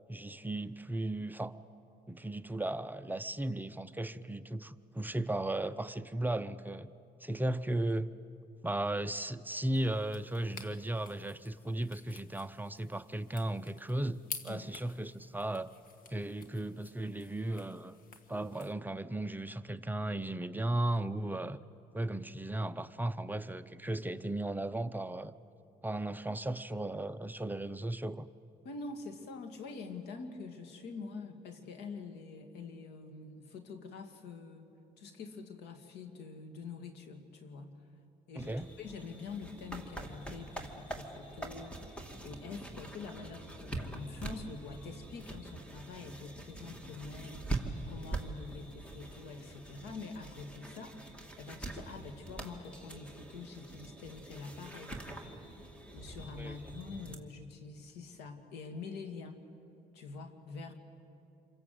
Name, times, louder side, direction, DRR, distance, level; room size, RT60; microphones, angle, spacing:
voice 1, 0.1-1.6 2.1-6.9 7.2-8.1 8.6-15.7 16.1-18.0 18.3-21.6 21.9-25.3 25.8-28.3 38.4-38.7 56.4-56.5, right 1 dB, 10° right, 11 dB, 0.6 m, -36 dB
sound 1, 9.7-18.7, left 5 dB, 55° left, 1.9 m, -51 dB
voice 2, 28.6-34.7 35.0-37.7 38.3-55.0 55.9-59.4 59.9-60.7, left 4 dB, 85° left, 6 dB, 2.5 m, -46 dB
sound 2, 38.4-57.2, right 2 dB, 5° left, 2.3 m, -44 dB
27.5 x 23.5 x 8.0 m, 2.7 s
cardioid pair, 110°, 17 cm